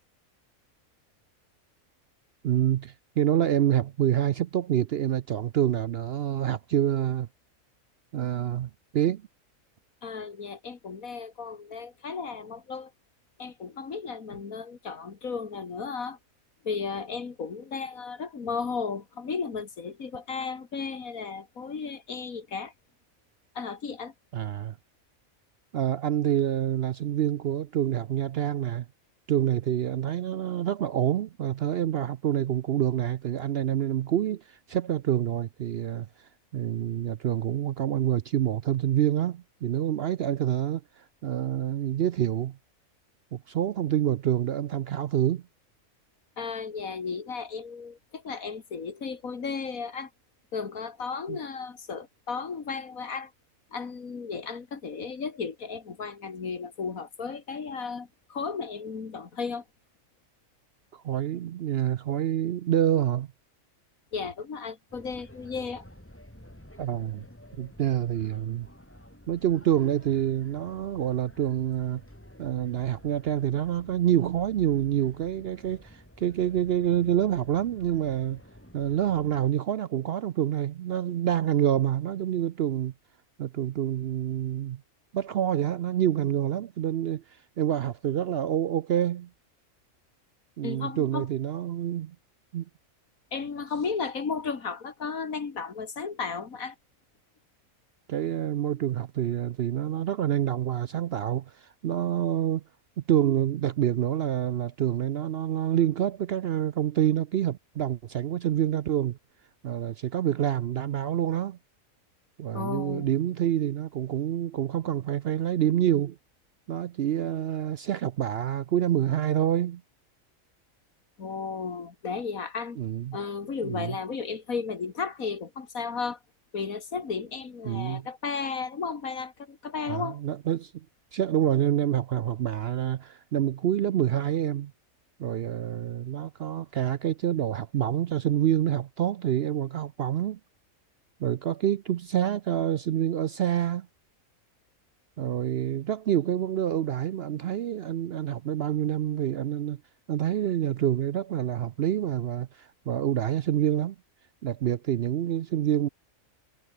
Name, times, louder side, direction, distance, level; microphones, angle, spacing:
voice 1, 2.4-7.3 8.1-9.2 24.3-24.8 25.7-28.9 29.3-36.1 36.5-42.6 43.3-45.4 51.3-51.4 60.9-63.3 66.8-67.2 67.6-68.7 69.3-72.0 72.4-78.4 78.7-82.9 83.4-84.8 85.1-87.2 87.6-89.3 90.6-92.2 92.5-92.7 98.1-102.6 103.0-109.2 109.6-111.6 112.4-116.2 116.7-119.8 122.8-123.2 123.6-124.0 127.7-128.0 129.9-130.8 131.1-134.7 135.2-140.4 141.2-143.9 145.2-149.8 150.1-154.0 154.4-155.9, right 11 dB, 65° right, 0.6 m, -27 dB
voice 2, 10.0-12.9 13.4-16.2 16.6-22.7 23.5-24.1 46.4-50.1 50.5-53.3 53.7-59.6 64.1-65.8 90.6-91.3 93.3-96.7 112.5-113.1 121.2-122.8 123.1-126.2 126.5-130.2, left 5 dB, 85° left, 2.5 m, -34 dB
sound 1, 64.9-79.5, equal, 10° left, 4.0 m, -51 dB
omnidirectional pair, 1.4 m